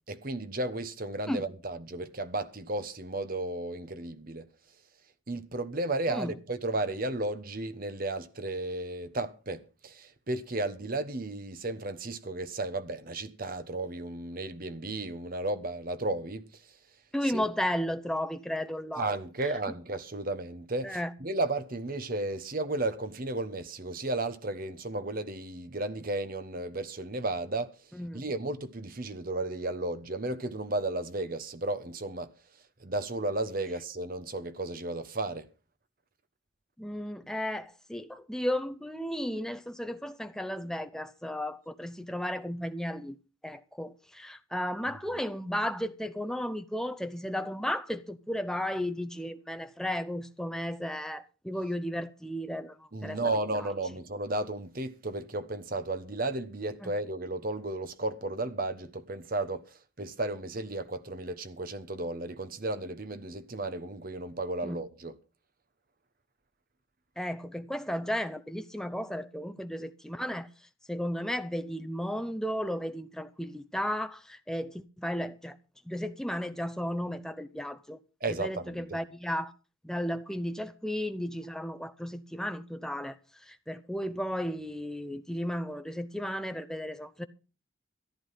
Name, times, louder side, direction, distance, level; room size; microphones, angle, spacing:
voice 1, 0.1-4.5 5.3-16.6 17.2-17.4 18.9-27.7 28.1-32.3 32.8-35.5 44.9-45.2 52.9-59.6 60.0-65.2 78.2-79.0, right 2 dB, 45° right, 1.1 m, -34 dB
voice 2, 17.1-19.1 19.4-19.7 20.8-21.1 28.0-28.2 36.8-43.1 43.4-52.8 53.0-53.2 53.6-53.7 56.8-56.9 64.6-64.8 67.2-70.5 70.9-75.6 75.9-78.0 78.3-79.5 79.8-83.2 83.5-87.3, equal, 5° left, 0.7 m, -34 dB
14.5 x 10.5 x 5.7 m
head